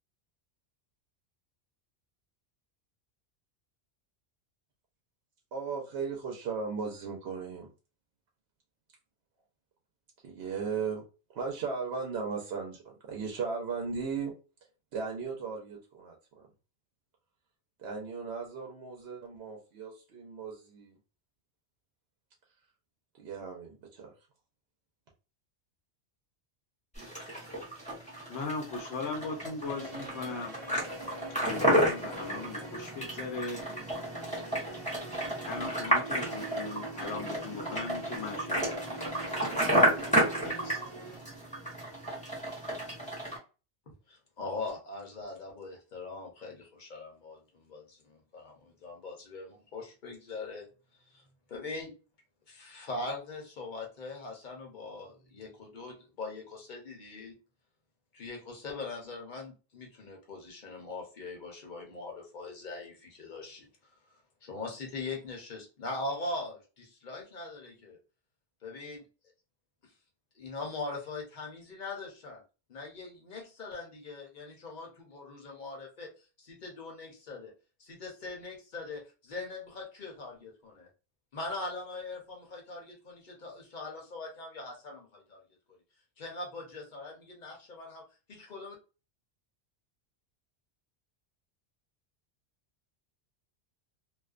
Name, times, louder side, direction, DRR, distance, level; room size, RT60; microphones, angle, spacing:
voice 1, 5.5-7.7 10.2-11.0 11.3-14.3 14.9-16.4 17.8-20.9 23.2-24.1, right 5 dB, 65° right, 0 dB, 0.8 m, -36 dB
sound 1, 27.0-43.4, equal, 10° left, 0.7 m, -31 dB
voice 2, 28.3-30.6 31.4-33.6 35.4-38.8 40.4-40.8, left 4 dB, 80° left, 1 dB, 1.0 m, -38 dB
sound 2, 29.6-41.2, right 2 dB, 35° right, 0.6 m, -45 dB
voice 3, 44.1-50.7 51.1-51.9 52.5-57.4 58.1-63.9 64.4-68.0 68.6-69.0 69.8-69.9 70.3-72.4 72.7-76.1 76.4-77.5 77.8-80.9 81.3-85.4 86.2-88.7, left 3 dB, 50° left, 0 dB, 0.8 m, -41 dB
2.4 x 2.1 x 2.3 m, 0.32 s
omnidirectional pair, 1.2 m